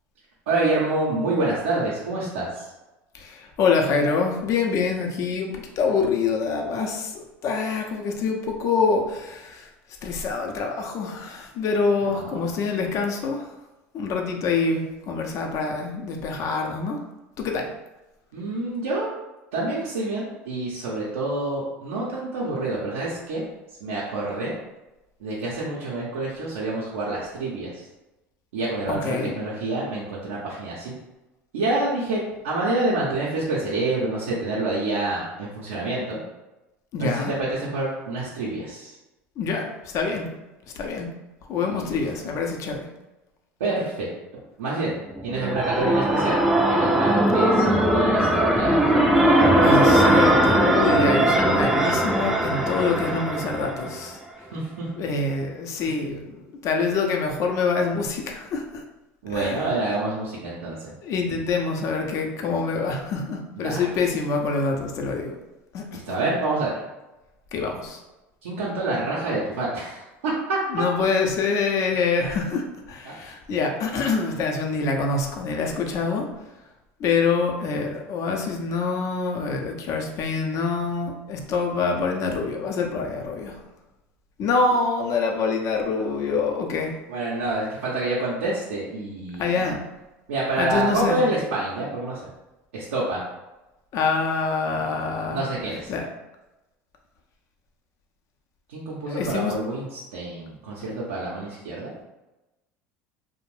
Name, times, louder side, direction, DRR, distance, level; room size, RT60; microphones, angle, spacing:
voice 1, 0.5-2.7 12.1-12.4 18.3-19.1 19.5-23.4 23.8-24.5 25.2-27.9 28.5-30.9 31.5-36.2 37.0-39.0 41.8-42.0 43.6-44.1 44.3-50.0 54.5-54.9 59.2-60.9 63.6-63.8 65.9-66.7 68.4-70.6 73.1-73.2 87.1-89.7 90.3-92.3 92.7-93.2 95.3-95.9 98.7-101.9, right 2 dB, 90° right, -7 dB, 0.5 m, -27 dB
voice 2, 3.1-9.7 10.0-13.5 13.9-17.0 17.4-17.7 28.9-29.3 36.9-37.3 39.4-40.3 40.7-41.1 41.5-42.9 49.6-54.2 55.0-58.8 59.3-59.7 61.0-65.4 65.7-66.3 67.5-68.0 70.7-76.5 77.0-83.6 84.4-87.0 89.4-89.8 90.6-91.2 93.9-95.4 95.9-96.1 99.1-99.6, left 4 dB, 55° left, 2 dB, 0.5 m, -25 dB
sound 1, 45.2-54.0, right 1 dB, 5° right, 0.4 m, -19 dB
2.5 x 2.1 x 3.1 m, 1.0 s
hypercardioid pair, 90°, 7 cm